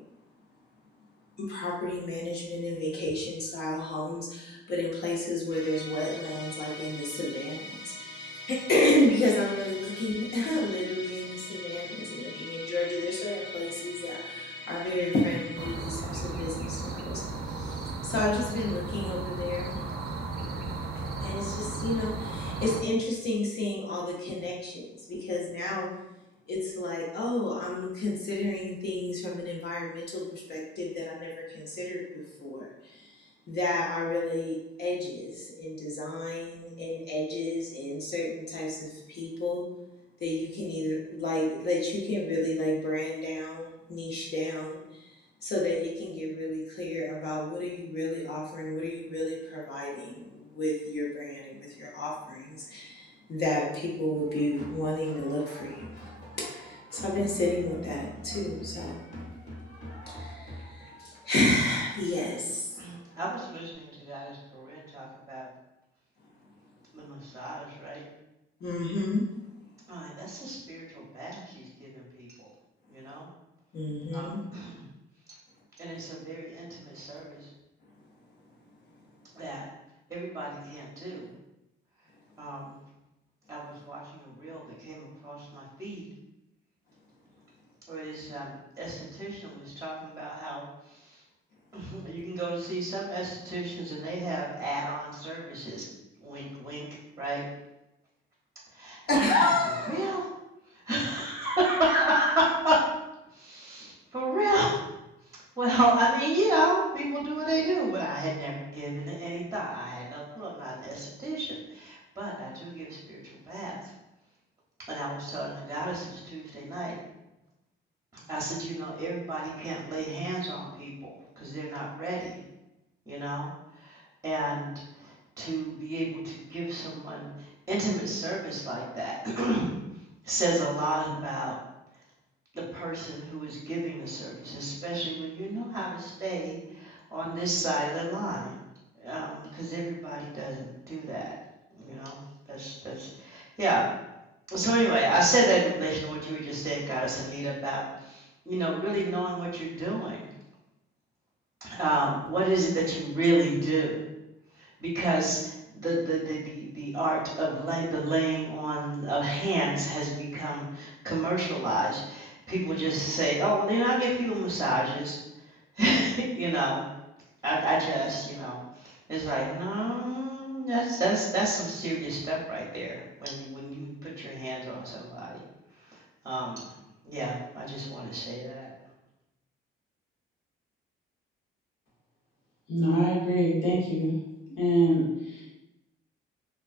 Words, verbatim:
property management and vacation style homes, but in places where there's wetlands, like in the savannas. Because I'm really looking, I'm literally in the savannas and looking in Georgia. There's certain places that are very friendly to these types of business models. So I've just been looking over there, and it's just, you know, it's interesting seeing all the connections, because now it's like, oh, I'm considering things from an environmental perspective that I never considered before, that are really edges in design and edges in certain types of people that you can either like, that you can really like brand down, niche down, so that it can get really clear about what are you really offering, what are you really providing with your brand and with your offerings, that people will be wanting to look for you. So I've been sitting with that too, so yes. I was listening to Goddess Corinne talk about the massage, right? Mm-hmm. I'm like, that's a spiritual bath she's giving people, you know? Mm-hmm. Um, and it's a very intimate service that everybody can't do. Um, I was watching a reel that came across my feed where this um, esthetician was talking about how you can go to see some estheticians and they have add-on services. Wink, wink, right? And I'm like, for real? For real? Well, I mean, you know, people do what they do, but I had never given it any thought. I had no clue. I'm not an esthetician, but I do give spiritual baths. And I was telling the goddesses Tuesday night, I said, you know, everybody can't lay hands on people because they're not ready, you know? And to be able to give someone intimate service like that says a lot about the person who is giving the service, especially when you know how to stay on this side of the line, um, because everybody doesn't do that, you know? That's, that's, yeah. So anyway, I said that in relation to what you were just saying, Goddess Anita, about, you know, really knowing what you're doing. Um, what is it that you really do? Because the the the the, the art of lay, the laying on of hands has become commercialized. People just say, "Oh, well, then I give people massages." you know, I I just you know, it's like no, that's that's that's some serious stuff right there when you when you put your hands on somebody. Um, yeah, I just want to say that. No, I agree. Thank you. And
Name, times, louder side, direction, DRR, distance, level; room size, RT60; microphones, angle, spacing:
voice 1, 1.4-19.8 21.2-25.9 26.5-39.7 40.2-55.9 56.4-59.1 60.1-62.8 68.6-69.3 73.7-74.4 81.1-81.3 99.1-100.0, left 1 dB, 55° left, -4 dB, 0.7 m, -31 dB
Musical instrument, 5.5-15.8, left 2 dB, 20° left, 0.5 m, -42 dB
sound 1, 15.6-22.8, right 3 dB, 55° right, 0.4 m, -35 dB
sound 2, 54.1-63.7, equal, 35° left, 1.1 m, -45 dB
voice 2, 62.8-65.5 66.9-68.0 69.9-72.5 72.9-73.3 74.1-74.8 75.8-77.5 79.4-79.7 80.1-81.2 82.4-82.8 83.5-86.0 87.9-90.6 91.7-95.8 96.2-96.9 97.2-97.4 98.7-99.4 99.9-100.3 100.9-102.8 103.3-104.8 105.6-113.8 114.9-116.9 118.1-122.4 123.1-123.5 123.8-129.7 130.2-131.6 132.5-138.6 139.0-141.2 141.8-142.2 142.5-143.9 144.5-150.3 151.6-154.0 154.6-165.2 165.7-166.9 167.4-175.4 175.9-176.0 176.2-176.7 177.0-178.7, right 1 dB, 15° right, -5 dB, 0.8 m, -30 dB
voice 3, 182.7-184.1 184.5-185.5, right 1 dB, 90° left, -5 dB, 1.0 m, -25 dB
2.3 x 2.2 x 2.4 m, 0.91 s
cardioid pair, 90°, 20 cm